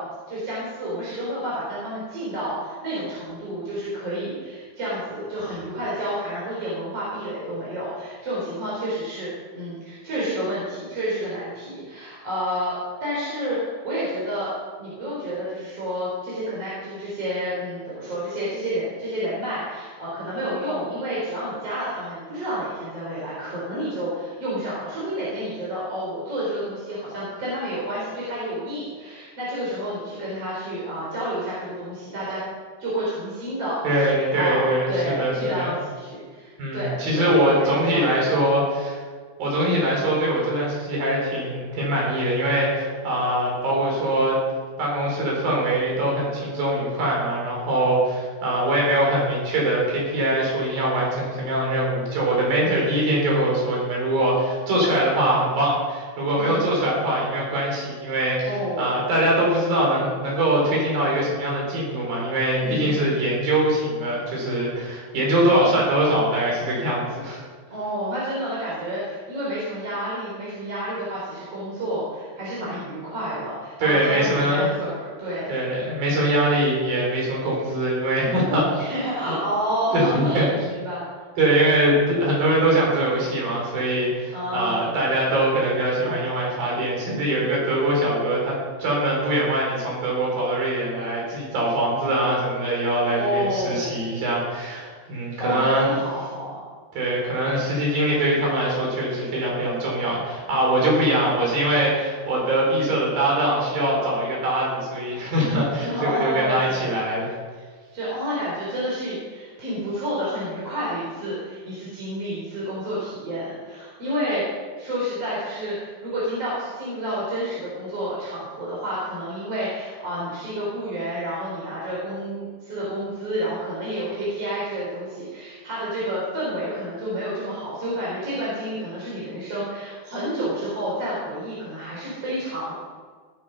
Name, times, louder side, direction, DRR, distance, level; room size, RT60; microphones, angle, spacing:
voice 1, 0.0-14.5 14.8-32.4 32.8-38.1 52.6-52.9 56.3-56.7 58.4-59.0 62.6-63.1 67.7-75.5 78.8-81.0 84.3-85.0 93.1-94.0 95.4-96.6 105.8-107.0 107.9-114.4 114.8-132.7, equal, 35° right, -7 dB, 4.7 m, -29 dB
voice 2, 33.8-35.7 36.6-39.0 39.4-44.4 44.8-58.4 58.8-67.4 73.8-74.7 75.5-78.8 79.9-80.5 81.4-95.9 96.9-107.3, right 1 dB, 60° right, -3 dB, 6.1 m, -22 dB
17.5 x 9.7 x 5.6 m, 1.5 s
omnidirectional pair, 4.7 m